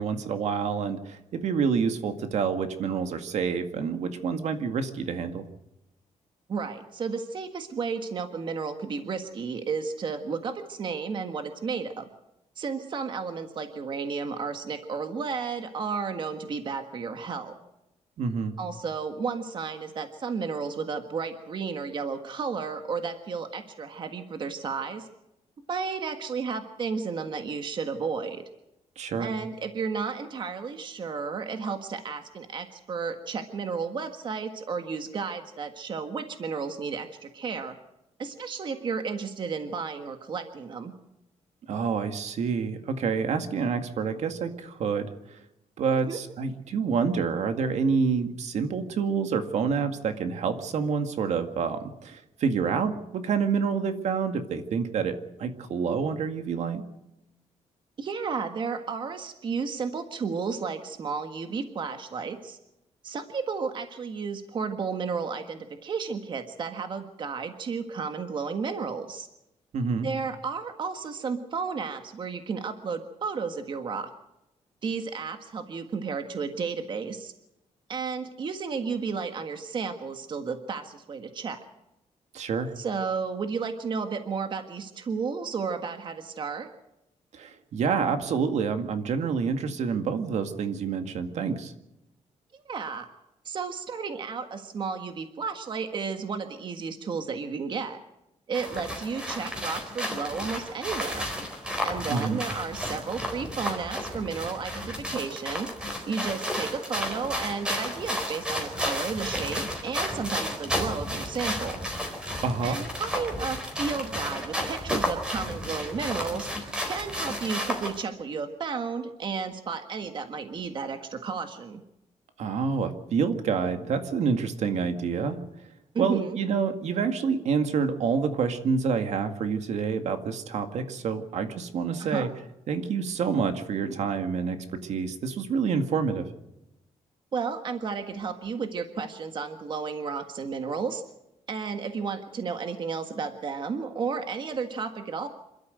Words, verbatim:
once in a while, and it'd be really useful to tell which minerals are safe and which ones might be risky to handle. Right. So the safest way to know if a mineral could be risky is to look up its name and what it's made of. Since some elements like uranium, arsenic, or lead are known to be bad for your health. Hmm. Also, one sign is that some minerals with a bright green or yellow color or that feel extra heavy for their size might actually have things in them that you should avoid. Sure. And if you're not entirely sure, it helps to ask an expert, check mineral websites, or use guides that show which minerals need extra care, especially if you're interested in buying or collecting them. Oh, I see. Okay, asking an expert, I guess I could. But I do wonder, are there any simple tools or phone apps that can help someone sort of um, figure out what kind of mineral they found if they think that it might glow under U V light? Yeah, there are a few simple tools like small U V flashlights. Some people actually use portable mineral identification kits that have a guide to common glowing minerals. Hmm. There are also some phone apps where you can upload photos of your rock. These apps help you compare it to a database, and using a U V light on your sample is still the fastest way to check. Sure. So, would you like to know a bit more about these tools or about how to start? Yeah, absolutely. I'm, I'm generally interested in both of those things you mentioned. Thanks. Yeah. So, starting out, a small U V flashlight is one of the easiest tools that you can get. It lets you check rocks for glow almost anywhere. And then Hmm. there are several free phone apps for mineral identification. You just take a photo and get ideas based on the color, the shape, and sometimes the glow of your sample. Uh And huh. having a field guide with pictures of common glowing minerals can help you quickly check what you have found and spot any that might need that extra caution. Oh, a field guide. That's an interesting idea. Well, you Mhm. know, you've actually answered all the questions that I have for you today about this topic. So I just want to say Uh-huh. thank you so much for your time and expertise. This was really informative. Well, I'm glad I could help you with your questions on glowing rocks and minerals. And if you want to know anything else about them or any other topic at all,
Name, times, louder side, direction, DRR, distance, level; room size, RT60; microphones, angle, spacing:
voice 1, 0.0-5.5 18.2-18.5 29.0-29.3 41.7-45.4 45.8-56.8 69.7-70.1 82.3-82.7 87.3-91.7 102.1-102.4 112.4-112.8 122.4-125.4 126.0-132.3 132.7-136.3, right 5 dB, 70° right, 7 dB, 2.0 m, -28 dB
voice 2, 6.5-12.0 12.6-17.5 18.6-25.1 25.7-28.4 29.2-37.8 38.2-40.9 46.1-46.2 58.0-62.6 63.0-69.3 70.0-74.1 74.8-77.3 77.9-81.6 82.8-86.7 92.5-93.1 93.4-98.0 98.5-101.3 101.8-105.7 106.1-111.8 112.6-121.8 125.9-126.4 132.0-132.3 137.3-141.0 141.5-145.3, right 5 dB, 40° right, 7 dB, 1.6 m, -33 dB
sound 1, 98.5-118.0, equal, 10° right, 4.1 m, -32 dB
27.5 x 13.0 x 7.9 m, 0.87 s
wide cardioid pair, 175°, 12 cm